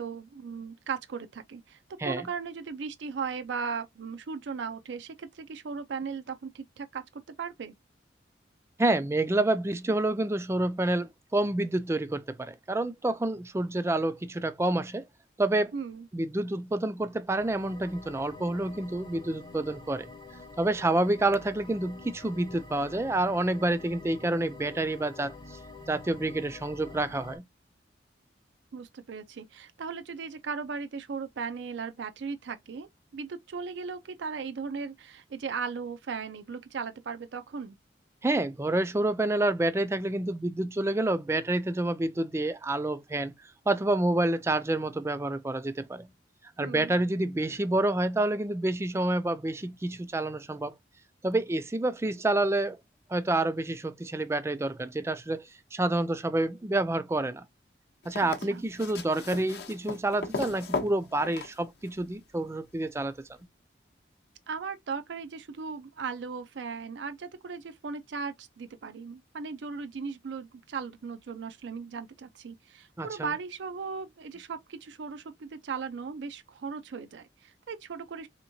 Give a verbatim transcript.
উম কাজ করে থাকে। তো কোন হ্যাঁ। কারণে যদি বৃষ্টি হয় বা উম সূর্য না ওঠে সেক্ষেত্রে কি সৌর প্যানেল তখন ঠিকঠাক কাজ করতে পারবে? হ্যাঁ, মেঘলা বা বৃষ্টি হলেও কিন্তু সৌর প্যানেল কম বিদ্যুৎ তৈরি করতে পারে। কারণ তখন সূর্যের আলো কিছুটা কম আসে। তবে হুম। বিদ্যুৎ উৎপাদন করতে পারে না এমনটা কিন্তু না। অল্প হলেও কিন্তু বিদ্যুৎ উৎপাদন করে। তবে স্বাভাবিক আলো থাকলে কিন্তু কিছু বিদ্যুৎ পাওয়া যায়। আর অনেক বাড়িতে কিন্তু এই কারণে ব্যাটারি বা জা জাতীয় ব্রিগেডের সংযোগ রাখা হয়। বুঝতে পেরেছি। তাহলে যদি এই যে কারো বাড়িতে সৌর প্যানেল আর ব্যাটারি থাকে, বিদ্যুৎ চলে গেলেও কি তারা এই ধরনের এই যে আলো, ফ্যান এগুলো কি চালাতে পারবে তখন? হ্যাঁ, ঘরের সৌর প্যানেল আর ব্যাটারি থাকলে কিন্তু বিদ্যুৎ চলে গেলেও ব্যাটারিতে জমা বিদ্যুৎ দিয়ে আলো, ফ্যান অথবা মোবাইলে চার্জের মতো ব্যবহার করা যেতে পারে। আর হুম। ব্যাটারি যদি বেশি বড় হয় তাহলে কিন্তু বেশি সময় বা বেশি কিছু চালানো সম্ভব। তবে এসি বা ফ্রিজ চালালে হয়তো আরো বেশি শক্তিশালী ব্যাটারি দরকার, যেটা আসলে সাধারণত সবাই ব্যবহার করে না। আচ্ছা, আপনি আচ্ছা। কি শুধু দরকারি কিছু চালাতে চান নাকি পুরো বাড়ির সবকিছু দিয়ে সৌরশক্তি দিয়ে চালাতে চান? আমার দরকার এই যে শুধু আলো, ফ্যান আর যাতে করে যে ফোনে চার্জ দিতে পারি। মানে জরুরি জিনিসগুলো চালানোর জন্য আসলে আমি জানতে চাচ্ছি। পুরো আচ্ছা। বাড়ি সহ এই যে সবকিছু সৌরশক্তিতে চালানো বেশ খরচ হয়ে যায়। তাই ছোট করে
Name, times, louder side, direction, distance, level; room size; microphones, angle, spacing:
voice 1, 0.0-7.7 15.7-16.1 28.7-37.8 46.6-46.9 58.2-58.6 64.5-78.3, right 5 dB, 80° right, 0.4 m, -37 dB
voice 2, 8.8-15.1 15.4-15.7 16.1-20.1 20.6-25.6 25.9-27.4 38.2-43.3 43.7-46.1 46.6-50.7 51.2-52.8 53.1-57.4 58.1-63.1 73.0-73.3, right 2 dB, 15° right, 0.3 m, -28 dB
sound 1, 17.3-27.4, left 3 dB, 25° left, 0.7 m, -47 dB
sound 2, 58.0-62.1 63.4-63.5, left 4 dB, 60° left, 0.7 m, -36 dB
3.5 x 2.9 x 2.6 m
head